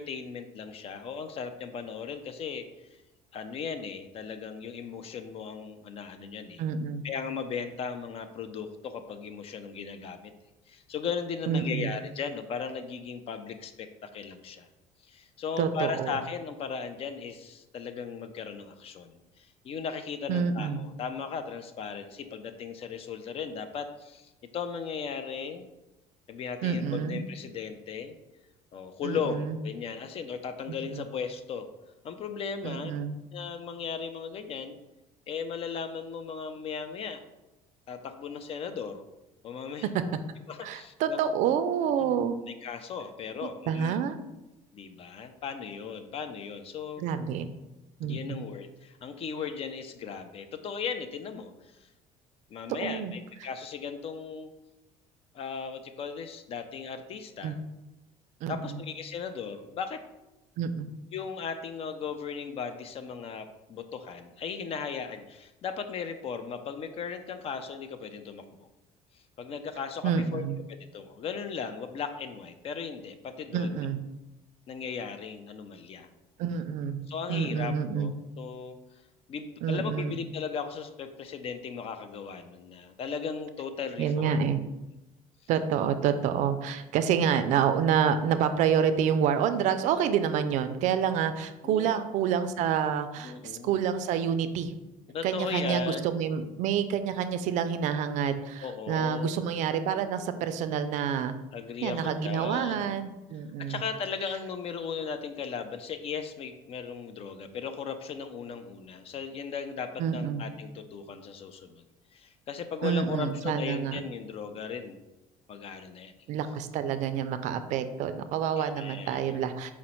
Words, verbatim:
entertainment lang siya. Oo, ang sarap niyang panoorin kasi ano yan, eh, talagang yung emotion mo ang inaano niyan, eh. Mm. Kaya nga mabenta ang mga produkto kapag emosyon ang ginagamit, eh. So, gano'n din ang Mm. nangyayari diyan 'no, parang nagiging public spectacle lang siya. So, para Totoo. sa'kin ang paraan diyan is talagang magkaroon ng aksyon. Yung nakikita ng tao, Mm. tama ka transparency pagdating sa resulta rin dapat ito ang mangyayari, sabihin natin involved na yung Mm. presidente, oh, kulong Mm. ganyan, as in or tatanggalin sa puwesto. Ang problema Mm. na mangyari mga ganyan, eh, malalaman mo mga maya-maya tatakbo na senador o mamaya 'di ba? Totoo. May kaso 'Di pero ba? mm, 'di ba? Paano 'yun, paano 'yun? So, Grabe, 'yun ang mm. word. Ang keyword diyan is grabe. Totoo 'yan, eh, tignan mo. Mamaya may Totoo. may kaso si gan'tong, ah, what you call this, dating artista, Hmm, tapos mm. magiging senador. Bakit Mm. yung ating mga governing body sa mga botohan ay hinahayaan dapat may reforma 'pag may current kang kaso hindi ka puwedeng tumakbo. 'Pag nagkakaso ka before hindi ka Mm. puwede tumakbo, gano'n lang black and white. Pero hindi, pati do'n may Mm. nangyayaring anomalya. So, Mm, ang mm, hirap 'no. So, mm. bib alam mo bibilib Mm. talaga ako sa pe presidenteng makakagawa nun na talagang total 'Yun nga, reform. eh. Totoo, totoo. Kasi nga na na napa-priority yung war on drugs, okey din naman 'yun. Kaya lang nga kulang kulang sa Mm. kulang sa unity. Totoo Kanya-kanya 'yan. gusto may may kanya-kanya silang hinahangad na Oo. gustong mangyari para lang sa personal na Agree 'yan ako diyan. nakaginawahan, At saka mm. talagang ang numero uno nating kalaban sa yes, may merong droga pero korapsiyon ang unang-una. So, 'yan ang dapat ng Mm. ating tutukan sa susunod. Kasi 'pag walang Mm, korapsiyon sana ayun nga. din yung droga rin mag-aano na 'yan, eh. Lakas talaga niyang makaapekto 'no, kawawa naman tayong Yes. lahat.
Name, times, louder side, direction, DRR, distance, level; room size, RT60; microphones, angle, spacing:
voice 1, 0.0-2.7 3.3-6.6 7.0-10.3 10.7-14.7 15.0-25.7 26.3-28.1 28.7-31.7 32.0-32.9 33.3-34.8 35.3-37.2 37.9-39.0 39.4-39.9 40.5-41.2 42.0-42.3 42.6-44.0 44.7-47.0 48.0-51.5 51.8-51.9 52.5-54.5 55.3-57.6 58.5-60.0 61.1-68.5 69.4-73.8 74.7-76.1 77.1-78.8 79.3-84.4 91.6-92.0 93.2-93.7 95.1-96.1 98.6-99.3 101.5-102.9 103.6-111.8 112.1-115.0 115.5-116.1 118.6-119.4, left 6 dB, 45° left, 9 dB, 0.4 m, -37 dB
voice 2, 6.6-7.0 11.5-11.9 15.6-16.2 20.3-20.8 26.6-27.2 29.0-29.6 30.7-31.0 32.6-33.1 39.9-40.0 40.6-42.4 43.7-44.2 47.0-47.5 48.0-48.4 52.8-53.1 57.4-57.6 58.4-58.8 60.6-60.9 70.0-70.6 73.5-74.0 76.4-78.1 79.6-80.2 84.0-84.6 85.5-94.7 95.2-101.3 101.8-103.8 110.0-110.4 112.8-114.0 116.3-119.7, right 7 dB, 65° right, 10 dB, 0.4 m, -28 dB
5.1 x 2.1 x 4.3 m, 1.0 s
cardioid pair, 105°, 14 cm